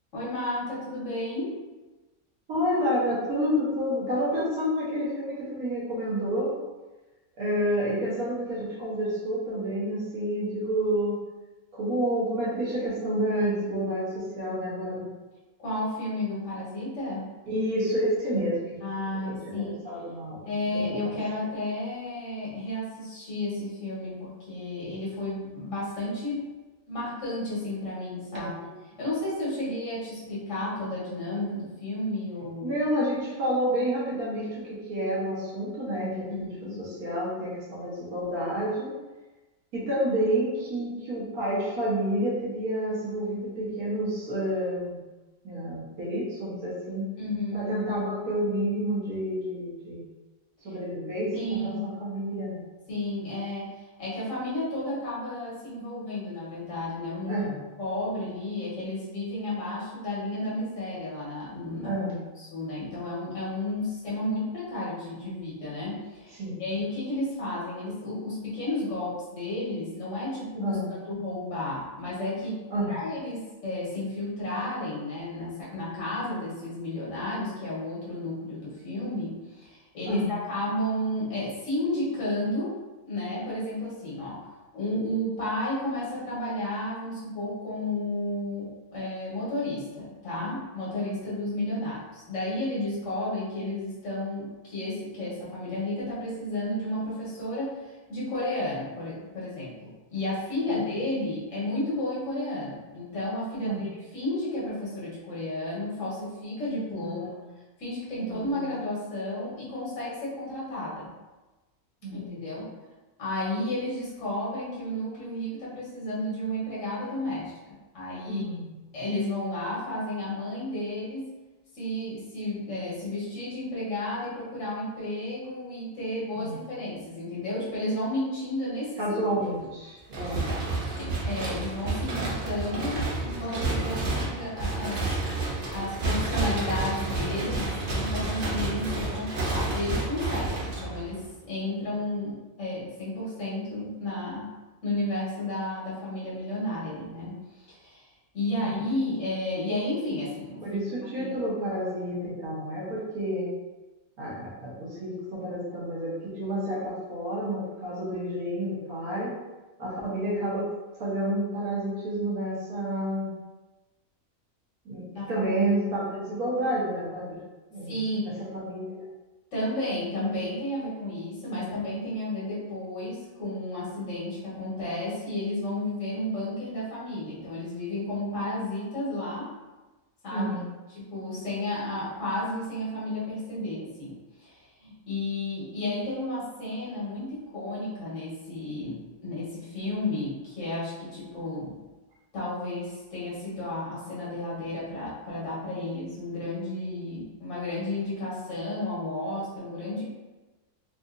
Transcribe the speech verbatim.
Oi, Marta, tudo bem? Oi, Bárbara, tudo, tudo. Tava pensando naquele filme que tu me recomendou, eh, e pensando no que a gente conversou também, assim, eu digo, como, como é triste a questão da desigualdade social, né, Bárbara? Qual o filme do Parasita? Isso, esse mesmo que, que a Ai, gente tinha sim. conversado uma, um tempo É, eu quero atrás. até reassistir esse filme porque ele foi bastante marcante assim para mim, sabe? Eu não sei se eu cheguei a te explicar toda a dinâmica do filme ou Não, a gente falou bem rapidamente o que que era o assunto, né, que é crítica social e tem a questão da desigualdade. E também que, que o pai de família teria se envolvido em pequenos eh, delitos, vamos dizer assim, para Uhum. tentar manter o mínimo de, de, de sobrevivência com Sim, relação à família, né? sim, é, é que a família toda acaba se envolvendo, na verdade, né? O núcleo Aham, pobre ali é que eles vivem abaixo da linha da miséria lá na, na Coreia aham, do Sul, né? Então é um, é um sistema muito precário de, de vida, né? E sim, aí o que que eles fazem? Eles, o- os pequenos golpes deles não é tipo aham, buscando roubar, mas é que para aham, eles é, se infiltrarem, né, nessa, na casa desses milionários, que é o outro núcleo do filme, eles aham, acabam é, se indicando, né? Por exemplo, assim, ó, um- o pai começa a trabalhar, vamos supor, como é, motorista, tá? Motorista dos milionários. Daí ele descobre que eles estão, que esse, que essa família rica está precisando de uma professora de coreano, por, por exemplo. E a filha dele é muito boa em coreano. Então, a filha dele aham, finge que é professora de coreano, falsifica diploma, ah, finge que tem toda uma aham, graduação e consegue ser contratada, aham, entendeu? Aí eles descobrem que o núcleo rico está precisando de uma empregada doméstica. Aí uhum, eles vão lá, fazem a mãe deles se, se, eh, se vestir de empregada e procurar um emprego e ter boas uhum. referências, entendeu? Tipo, eles vão mentindo nesse sentido. Casualmente. Aham, É, eles vão se indicando e vão identificando a- as funcionalidades deles para conseguir se contratar. E eles conseguem, então eles entram é, cem por cento na, no universo da, da família milionária ali, né? E aí, é, e aí, enfim, assim, o Por filme isso o vai... título Parasita, então, não é porque a- a- os ricos estão parasitando, mas é porque, de uma certa forma, por causa do engenho do pai, a família acaba fazendo um parasitismo nessa, que na também é família. resultado da desigualdade, né, Bárbara? É, Sim, essa família. também, também tem a ver com isso, mas também tem a ver depois com um acidente que acontece e eles vão viver no bunker da família. Então, eles vivem como parasitas lá, sabe? Uhum, Tipo, sem a, a- quase sem a família perceber, assim. E, e aí tem uma cena muito icônica nesse, nesse filme, que é, acho que, tipo, talvez tenha sido a, a cena derradeira para para dar para eles um grande, uma grande indicação ao Oscar, um grande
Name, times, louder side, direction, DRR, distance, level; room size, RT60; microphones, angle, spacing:
voice 1, 0.1-1.6 15.6-17.3 18.8-19.8 20.5-26.4 26.9-28.7 29.0-32.8 36.3-36.8 47.2-47.7 51.3-51.9 52.9-57.4 57.8-61.9 62.4-70.8 71.1-82.8 83.0-103.9 104.1-107.3 107.8-111.1 112.3-112.7 113.2-117.5 117.9-118.4 118.9-121.3 121.7-129.2 131.0-135.0 135.7-142.3 142.6-144.5 144.8-147.4 147.7-148.1 148.3-150.8 151.2-151.3 165.1-165.5 167.9-168.4 169.5-179.5 180.2-180.5 180.9-184.1 184.4-191.7 192.3-200.0, left 1 dB, 60° left, -7 dB, 1.6 m, -32 dB
voice 2, 2.5-6.5 7.4-11.2 11.7-15.0 17.5-18.8 19.3-20.4 20.7-21.1 28.3-28.6 32.6-36.3 36.6-38.9 39.7-45.0 45.4-47.1 47.5-50.0 50.6-52.6 57.3-57.6 61.8-62.3 66.4-66.6 70.6-70.9 72.7-73.0 80.1-80.3 103.6-103.9 107.0-107.4 108.2-108.6 112.0-112.6 118.3-118.8 126.3-126.6 129.0-130.5 141.7-141.8 150.6-153.5 154.2-159.3 159.8-160.7 161.0-163.4 164.8-167.4 167.7-167.9 168.2-168.9 171.5-171.7 180.3-180.6, equal, 75° right, -7 dB, 1.6 m, -29 dB
sound 1, 130.1-141.3, right 2 dB, 50° right, 0.7 m, -30 dB
4.2 x 2.6 x 2.4 m, 1.1 s
omnidirectional pair, 1.6 m